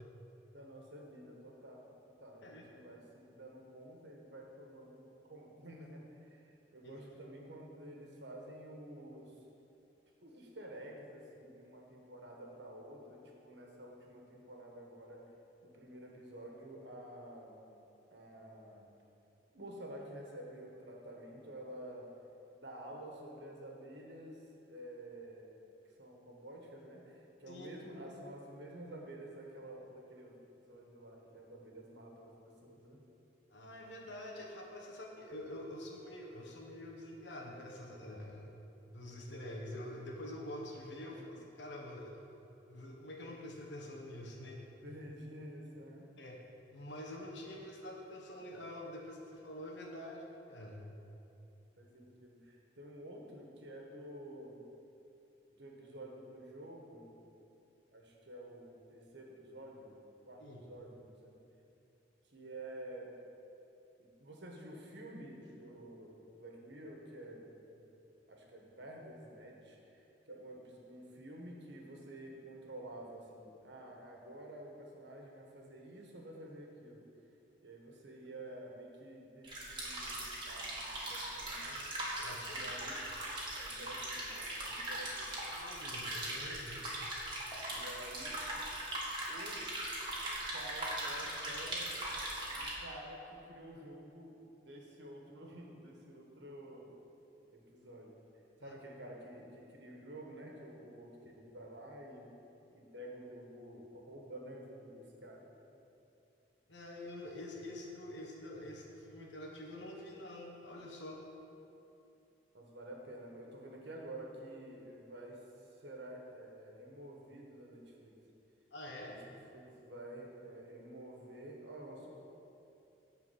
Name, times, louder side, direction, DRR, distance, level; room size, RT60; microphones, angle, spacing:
voice 1, 0.5-9.3 10.2-15.2 15.6-17.6 18.1-18.9 19.5-22.1 22.5-24.4 24.7-25.5 26.0-33.0 41.0-41.3 44.8-46.1 51.8-54.6 55.6-57.1 57.9-60.0 60.3-61.4 62.3-63.1 64.0-67.4 67.7-67.9 68.3-77.0 77.6-81.9 82.5-83.0 83.5-85.3 87.7-88.4 89.3-89.6 90.5-92.1 92.4-94.4 94.6-97.0 97.5-98.1 98.6-102.2 102.7-105.5 112.5-115.4 115.8-118.1 119.0-122.1, right 1 dB, 75° right, 0 dB, 1.6 m, -50 dB
voice 2, 33.5-38.5 38.9-42.2 42.7-44.7 46.2-46.4 46.7-50.8 60.4-60.6 82.2-82.7 85.4-86.8 98.6-98.8 106.7-111.2 118.7-119.2, left 1 dB, 80° left, 0 dB, 1.4 m, -46 dB
sound 1, 79.4-92.7, right 1 dB, 25° right, 1.9 m, -40 dB
10.0 x 4.5 x 7.7 m, 2.8 s
head